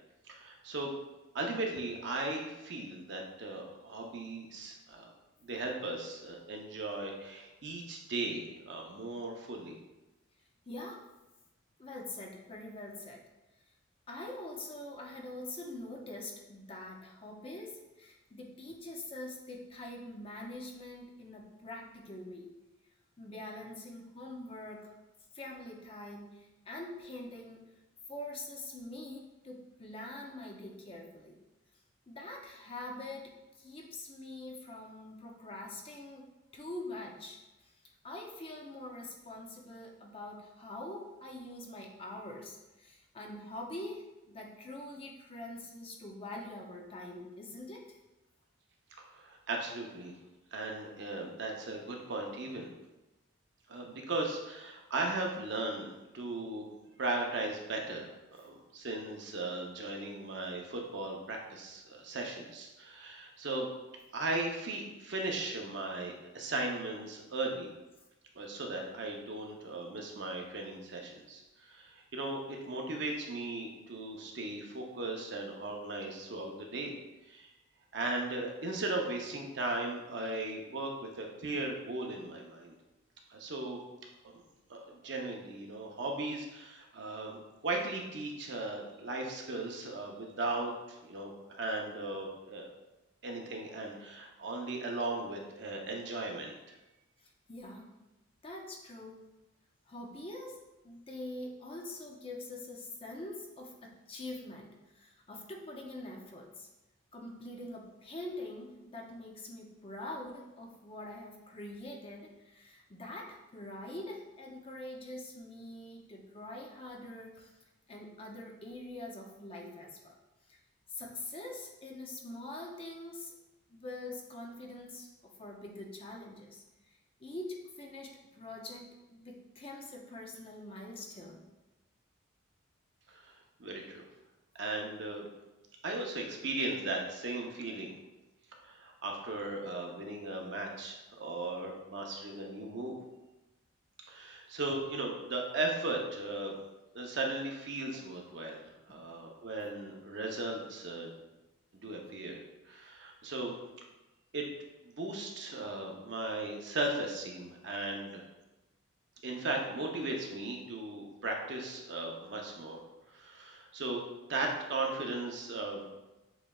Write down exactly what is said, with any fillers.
So ultimately, I feel that uh, hobbies uh, they help us uh, enjoy each day uh, more fully. Yeah, well said, very well said. I also I had also noticed that hobbies they teaches us the time management in a practical way, balancing homework, family time, and painting forces me to plan my day carefully. That habit keeps me from procrastinating too much. I feel more responsible about how I use my hours. And hobby that truly trains us to value our time, isn't it? Absolutely, and uh, that's a good point even uh, because I have learned to prioritize better um, since uh, joining my football practice uh, sessions. So I fi- finish my assignments early uh, so that I don't uh, miss my training sessions. You know, it motivates me to stay focused and organized throughout the day. And uh, instead of wasting time, I work with a clear goal in my mind. Uh, So, um, uh, genuinely, you know, hobbies um, quietly teach uh, life skills uh, without, you know, and uh, uh, anything, and only along with uh, enjoyment. Yeah, that's true. Hobbies, they also gives us a sense of achievement after putting in efforts. Completing a painting that makes me proud of what I have created. That pride encourages me to try harder in other areas of life as well. Success in small things builds confidence for bigger challenges. Each finished project becomes a personal milestone. Very true. And uh, I also experienced that same feeling after uh, winning a match or mastering a new move. So, you know, the effort uh, suddenly feels worthwhile uh, when results uh, do appear. So, it boosts uh, my self esteem and, in fact, motivates me to practice uh, much more. So, that confidence uh,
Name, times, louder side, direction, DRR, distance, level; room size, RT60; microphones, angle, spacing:
voice 1, 0.3-0.9 1.3-5.1 5.4-9.7 49.1-50.1 50.5-52.7 53.7-56.7 57.0-63.7 64.1-67.7 68.3-76.9 77.3-77.5 77.9-82.8 83.3-83.8 84.2-84.3 84.7-92.7 93.2-96.5 133.1-133.3 133.6-134.0 134.6-135.3 135.8-137.9 138.6-142.9 144.1-146.6 146.9-148.6 148.9-151.1 151.8-153.6 154.3-154.4 154.8-158.2 159.2-162.8 163.1-164.0 164.3-165.9, right 2 dB, 60° right, 1 dB, 0.7 m, -37 dB
voice 2, 10.7-11.1 11.8-13.2 14.1-22.5 23.2-24.9 25.3-27.7 28.1-31.4 32.1-33.3 33.6-36.2 36.5-37.4 37.6-37.7 38.0-48.0 97.2-97.9 98.4-99.3 99.9-106.7 107.1-117.6 117.9-120.1 120.5-120.6 120.9-123.3 123.7-125.1 125.4-131.5, left 1 dB, 30° left, 0 dB, 0.6 m, -44 dB
7.1 x 3.2 x 2.3 m, 1.0 s
head